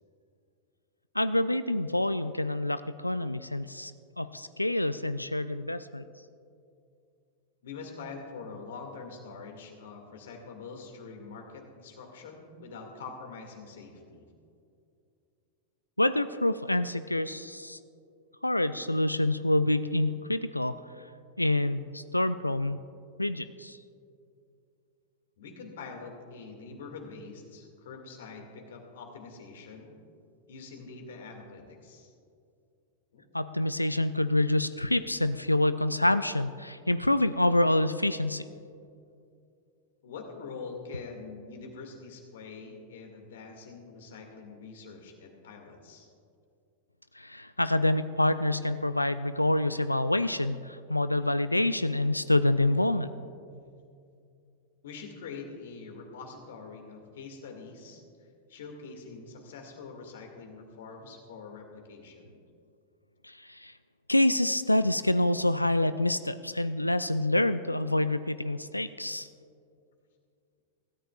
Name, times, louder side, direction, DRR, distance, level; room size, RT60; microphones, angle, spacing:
voice 1, 1.1-3.9 4.2-6.0 16.0-17.8 18.4-20.8 21.4-22.8 23.2-23.8 33.3-38.4 47.2-53.1 63.2-63.7 64.1-69.3, left 1 dB, 85° left, 13 dB, 0.3 m, -27 dB
voice 2, 7.6-14.3 25.4-29.9 30.5-32.1 33.1-33.2 40.0-46.1 54.8-58.0 58.5-62.4, left 4 dB, 60° left, 3 dB, 2.2 m, -44 dB
24.5 x 13.5 x 2.4 m, 2.5 s
figure-of-eight pair, 90°, 0 cm